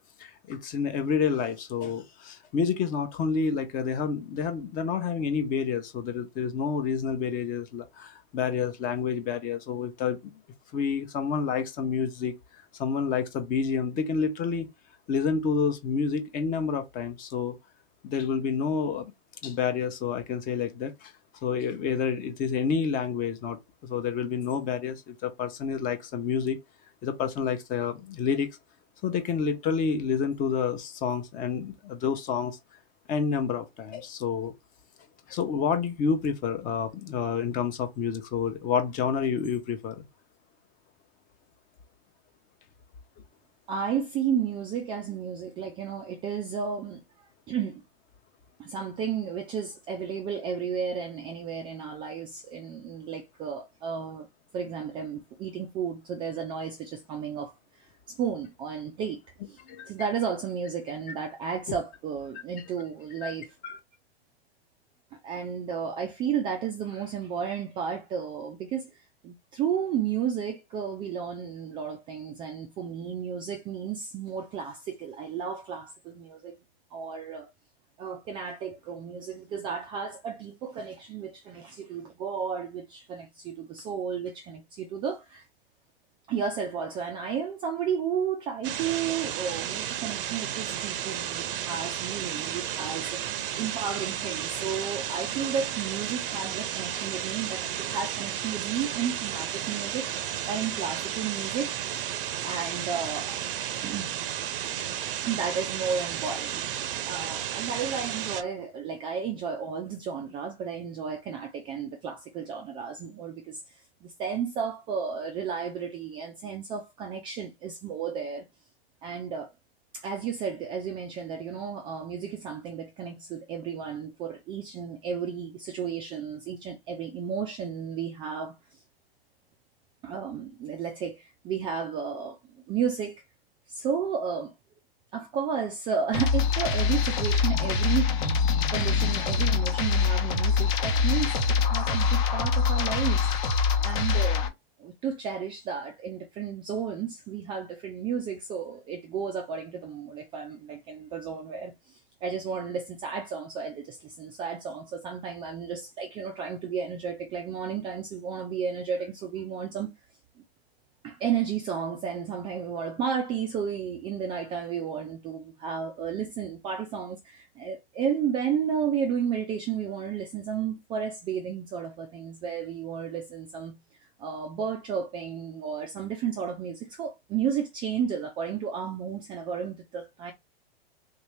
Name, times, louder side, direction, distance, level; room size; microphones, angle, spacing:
voice 1, 0.2-10.2 10.7-12.3 12.8-14.7 15.1-17.6 18.0-19.1 19.4-21.1 21.4-26.6 27.0-28.5 29.0-32.6 33.1-34.5 35.3-40.0 59.6-59.9 61.7-61.8 63.2-63.3 63.6-63.8, left 6 dB, 25° left, 0.8 m, -29 dB
voice 2, 43.7-47.8 48.6-54.3 54.5-59.6 59.9-63.5 65.2-76.6 76.9-77.5 78.0-85.5 86.3-102.1 102.4-103.4 103.8-104.1 105.2-113.6 114.0-118.5 119.0-119.5 119.9-128.5 130.0-132.4 132.7-133.2 133.7-134.5 135.1-138.1 138.7-143.3 143.8-144.5 144.8-159.9 161.0-173.8 174.2-180.3, right 7 dB, 15° right, 0.4 m, -33 dB
sound 1, 88.6-108.4, right 10 dB, 60° right, 0.6 m, -33 dB
sound 2, 136.1-144.5, left 5 dB, 50° left, 1.0 m, -24 dB
3.6 x 2.7 x 3.2 m
hypercardioid pair, 130°, 32 cm